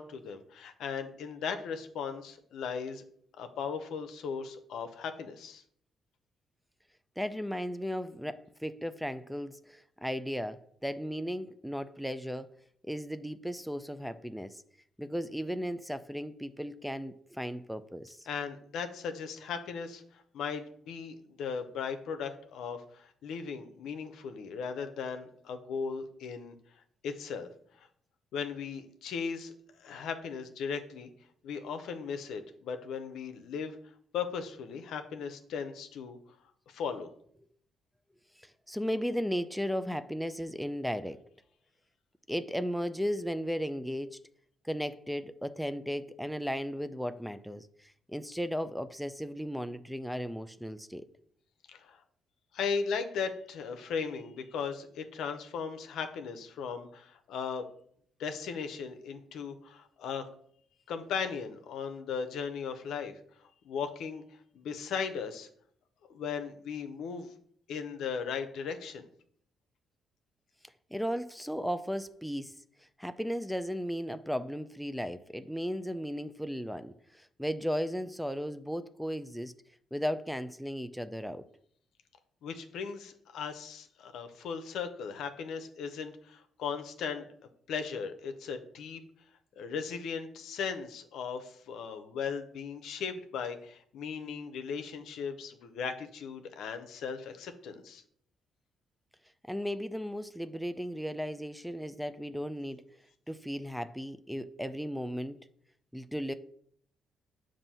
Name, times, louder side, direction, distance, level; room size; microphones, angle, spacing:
voice 1, 0.0-3.0 3.4-5.6 18.3-26.5 27.0-27.5 27.8-27.9 28.3-31.1 31.4-33.8 34.1-36.2 36.7-37.1 51.7-52.0 52.5-57.6 58.2-60.3 60.9-63.1 63.4-64.2 64.5-65.5 66.1-67.3 67.7-69.1 82.4-87.3 87.7-89.0 89.6-98.0, left 6 dB, 80° left, 0.7 m, -37 dB
voice 2, 7.2-12.5 12.8-14.6 15.0-18.3 38.4-41.2 42.3-44.2 44.6-51.0 70.9-72.5 73.0-79.5 79.9-81.5 99.5-102.8 103.3-105.4 105.9-106.3, equal, ahead, 0.3 m, -35 dB
7.2 x 2.6 x 5.5 m
cardioid pair, 90°, 0 cm